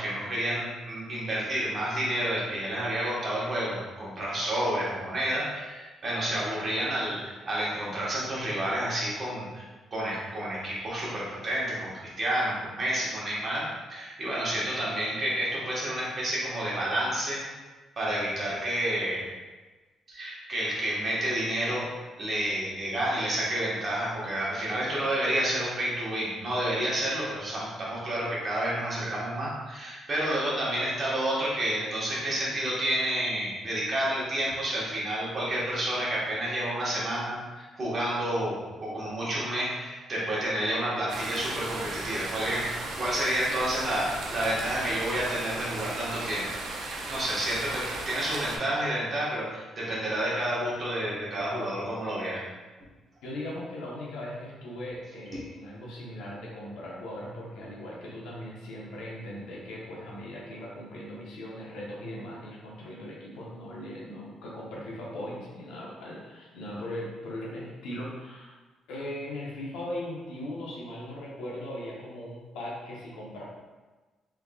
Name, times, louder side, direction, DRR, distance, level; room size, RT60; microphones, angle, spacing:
voice 1, 0.0-9.6 9.9-13.6 13.9-17.4 18.0-19.2 20.1-21.9 22.2-42.6 43.0-46.4 46.8-52.4, right 1 dB, 40° right, -6 dB, 1.4 m, -30 dB
sound 1, 41.1-48.6, right 2 dB, 75° right, 0.6 m, -36 dB
voice 2, 53.2-68.5 68.9-73.4, left 1 dB, 90° left, -4 dB, 0.9 m, -39 dB
3.5 x 3.5 x 2.4 m, 1.3 s
cardioid pair, 90°, 0 cm